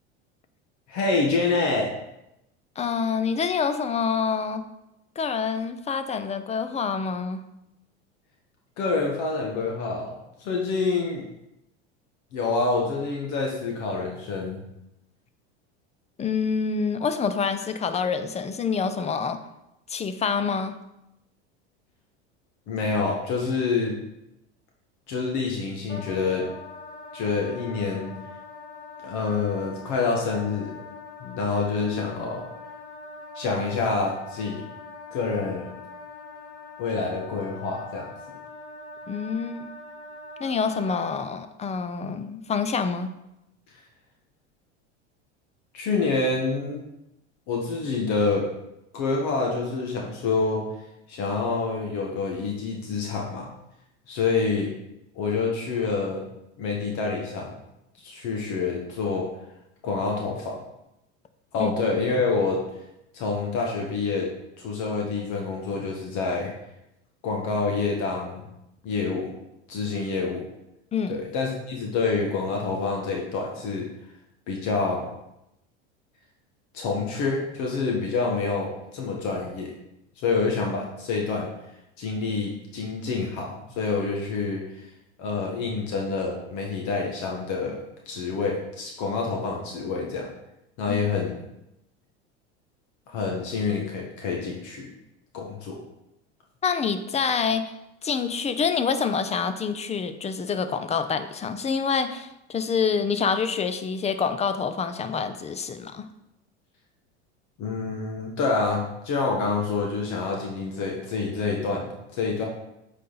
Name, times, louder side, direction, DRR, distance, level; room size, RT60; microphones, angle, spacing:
voice 1, 0.9-1.9 8.8-11.2 12.3-14.6 22.7-24.0 25.1-26.5 27.1-28.1 29.0-30.8 31.2-32.5 33.3-34.6 35.1-35.7 36.8-38.1 45.7-46.8 47.5-48.5 48.9-50.6 51.1-53.5 54.1-54.7 55.1-56.2 56.6-57.5 58.0-59.3 59.8-60.6 61.5-62.6 63.1-64.3 64.6-66.5 67.2-68.4 68.8-69.3 69.7-70.4 71.1-73.9 74.5-75.0 76.7-79.7 80.2-81.5 82.0-84.6 85.2-87.8 88.0-90.3 90.8-91.4 93.1-94.9 95.3-95.8 107.6-112.4, left 4 dB, 55° left, -1 dB, 1.5 m, -27 dB
voice 2, 2.8-4.6 5.2-7.4 16.2-19.4 19.9-20.7 39.1-39.7 40.4-43.1 61.6-61.7 70.9-71.2 90.9-91.0 96.6-97.7 98.0-106.0, left 6 dB, 20° left, 10 dB, 0.5 m, -27 dB
Wind instrument woodwind instrument, 25.9-41.2, left 3 dB, 90° left, 1.6 m, -43 dB
8.2 x 4.2 x 4.0 m, 0.86 s
hypercardioid pair, 90°, 35 cm